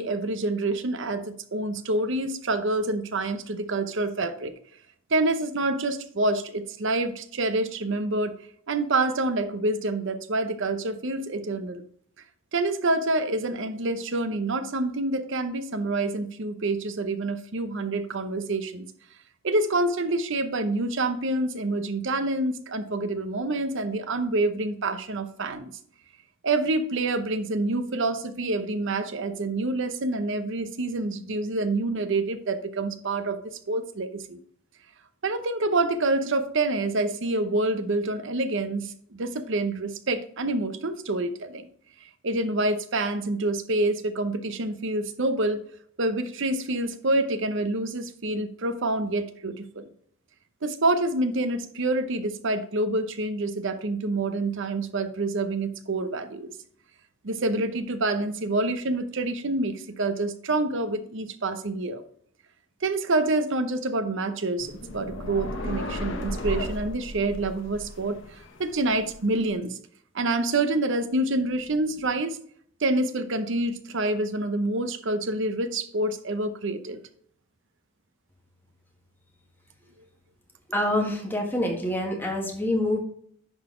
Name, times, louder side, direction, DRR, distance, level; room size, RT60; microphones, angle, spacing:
voice 1, 0.0-4.5 5.1-8.4 8.7-11.8 12.5-18.9 19.4-25.7 26.4-34.4 35.2-41.7 42.0-45.6 46.0-49.9 50.6-56.5 57.2-62.0 62.8-69.8 70.1-72.4 72.8-77.0, right 2 dB, 60° right, 10 dB, 0.8 m, -27 dB
sound 1, 64.6-69.5, left 1 dB, 60° left, 0.9 m, -35 dB
voice 2, 80.7-83.0, left 1 dB, 10° left, 1 dB, 1.4 m, -26 dB
10.5 x 4.0 x 3.8 m, 0.62 s
head